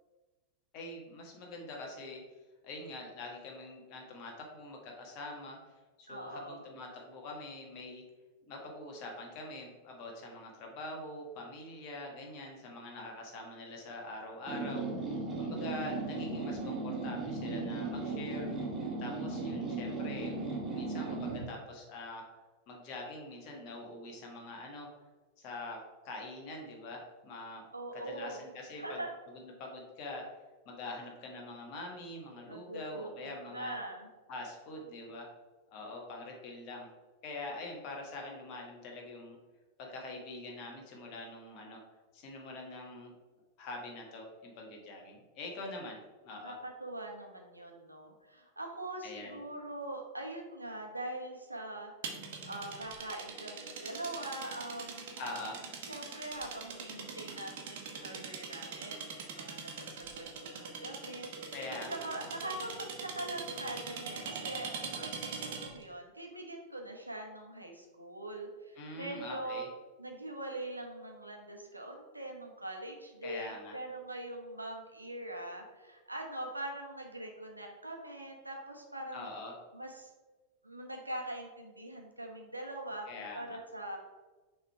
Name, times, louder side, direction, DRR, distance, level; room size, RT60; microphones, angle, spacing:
voice 1, 0.7-2.2 2.6-5.6 6.0-8.0 8.4-14.9 15.4-18.5 19.0-20.3 20.7-22.2 22.7-24.9 25.4-25.8 26.0-27.6 27.9-29.0 29.4-30.2 30.6-33.8 34.3-35.3 35.7-36.9 37.2-39.4 39.8-41.8 42.1-43.1 43.6-46.6 49.0-49.4 55.2-55.6 61.5-62.1 68.7-69.7 73.2-73.7 79.1-79.5 83.1-83.6, left 2 dB, 40° left, 0 dB, 1.6 m, -44 dB
voice 2, 6.1-6.6 27.7-28.4 28.8-29.1 32.4-34.1 46.4-51.9 52.5-55.1 55.8-61.6 61.8-69.7 70.0-79.3 79.7-80.1 80.6-84.0, right 1 dB, 85° right, 1 dB, 1.1 m, -42 dB
sound 1, 14.5-21.5, right 3 dB, 20° right, 1.6 m, -36 dB
sound 2, 52.0-65.8, right 5 dB, 55° right, 1.1 m, -42 dB
6.4 x 3.6 x 4.6 m, 1.2 s
figure-of-eight pair, 90°, 0 cm